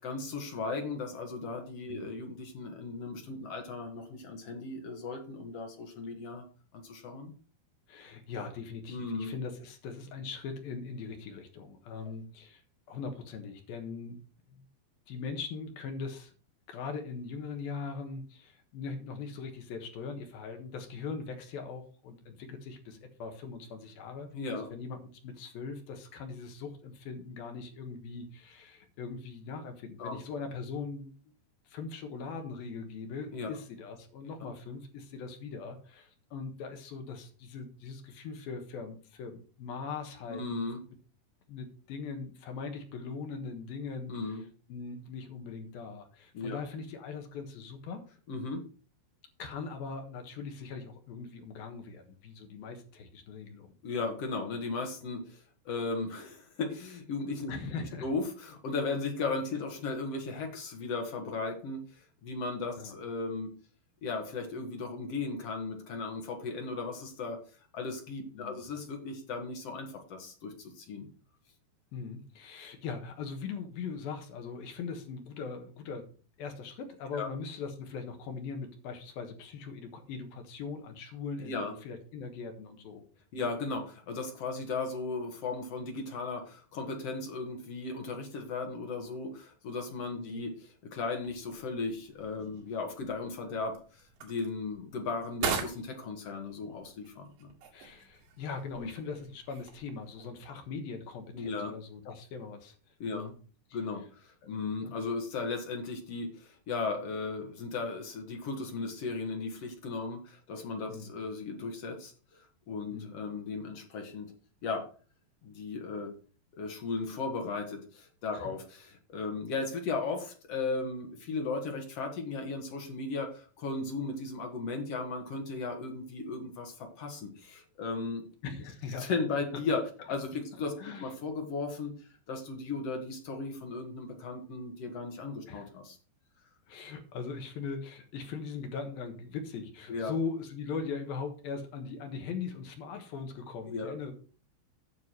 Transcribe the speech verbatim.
Ganz zu schweigen, dass also da die, äh, Jugendlichen in 'nem bestimmten Alter noch nicht ans Handy, äh, sollten, um da Social Media anzuschauen? Ja, definitiv. Ich Mhm. finde, das ist das ist ein Schritt in in die richtige Richtung, ähm, hundertprozentig. Denn die Menschen können das grade in jüngeren Jahren ne noch nicht so richtig selbst steuern, ihr Verhalten. Das Gehirn wächst ja auch und entwickelt sich bis etwa fünfundzwanzig Jahre. Also, Ja. wenn jemand mit mit zwölf das kann dieses Suchtempfinden gar nicht irgendwie irgendwie nachempfinden. Wenn ich so einer Person fünf Schokoladenriegel gebe, Ja. isst sie das und noch mal Ja. fünf, isst sie das wieder. Und da ist so, dass diese dieses Gefühl für für für Maß halten, f Mhm. mit mit Dingen vermeintlich belohnenden Dingen, Mhm. hm, nicht unbedingt da. Von Ja. daher finde ich die Altersgrenze super Mhm. kann aber natürlich sicherlich auch irgendwie umgangen werden, wie so die meisten technischen Regelungen. Ja, genau, ne? Die meisten, ähm, Jugendlichen sind nicht doof und da werden sich garantiert auch schnell irgendwelche Hacks wieder verbreiten, wie man das, Ja. ähm, ja, vielleicht irgendwie doch umgehen kann mit, keine Ahnung, VPN oder was es da alles gibt, ne? Also, es ist wirklich dann nicht so einfach, das durchzuziehen. Mhm. Ja, also, wie du wie du sagst, also, ich finde es 'n guter guter erster Schritt, aber Ja. man müsste das dann vielleicht noch kombinieren mit beispielsweise Psychoeduka Edukation an Schulen, in Ja. vielleicht Kindergärten und so. Ja, genau. Also, dass quasi da so Formen von digitaler Kompetenz irgendwie unterrichtet werden oder so, sodass man die Kleinen nicht so völlig, ähm, ja, auf Gedeih und Verderb den Gebaren der großen Tech-Konzerne so ausliefert, ne? Ja, genau. Ich finde, das ist 'n spannendes Thema, so so 'n Fach Medienkompetenz oder Ja. so, das wäre mal was. Ja, Mhm. genau. Hm, Äh, ja. also, ist da letztendlich die ja, äh, sind da ist die Kultusministerien in die Pflicht genommen, dass man das, Mhm. äh, sie durchsetzt und, Mhm. ähm, dementsprechend, ja, die, äh, äh, Schulen vorbereitet darauf. Ähm, ja, es wird ja oft ähm, viele Leute rechtfertigen ja ihren Social-Media-Konsum mit diesem Argument: „Ja, man könnte ja irgendwie irgendwas verpassen.“ Ähm, wie ist es Ja. denn bei dir? Also, kriegst du das manchmal vorgeworfen, dass du die oder die Story von irgend 'nem Bekannten dir gar nicht angeschaut hast? Also, ich finde ich finde diesen Gedankengang witzig. Ja. So sind die Leute ja überhaupt erst an die an die Handys und Smartphones gekommen. Ich Ja. erinnere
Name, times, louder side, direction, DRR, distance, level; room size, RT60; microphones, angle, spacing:
voice 1, 0.0-6.4 6.7-7.3 8.9-9.3 24.3-24.7 30.0-30.2 33.3-33.5 40.3-40.8 44.1-44.4 46.3-46.6 48.3-48.6 53.8-57.5 58.0-61.8 62.2-63.5 64.0-67.4 67.7-71.1 77.1-77.3 81.4-81.7 83.3-90.6 90.9-97.5 98.8-98.9 101.3-101.7 103.0-103.3 103.7-114.3 114.6-114.9 115.4-116.1 116.6-128.3 129.0-130.7 131.0-131.9 132.3-136.0 139.9-140.1 143.7-143.9, left 3 dB, 50° left, 3 dB, 2.0 m, -36 dB
voice 2, 7.9-12.6 12.9-14.2 14.5-14.6 15.1-16.3 16.7-31.1 31.7-40.6 41.5-44.4 44.7-48.1 49.4-53.7 57.5-58.1 62.8-62.9 68.3-68.6 71.9-76.1 76.4-83.0 83.3-83.4 90.2-90.4 97.7-102.7 103.1-103.4 103.7-103.8 104.8-104.9 110.9-111.2 112.9-113.2 118.3-118.5 128.4-129.1 129.5-129.6 130.8-131.1 135.5-135.7 136.7-144.1, left 5 dB, 65° left, 5 dB, 3.0 m, -40 dB
sound 1, 91.1-100.3, right 6 dB, 80° right, 4.2 m, -42 dB
9.8 x 7.1 x 4.7 m, 0.39 s
omnidirectional pair, 5.0 m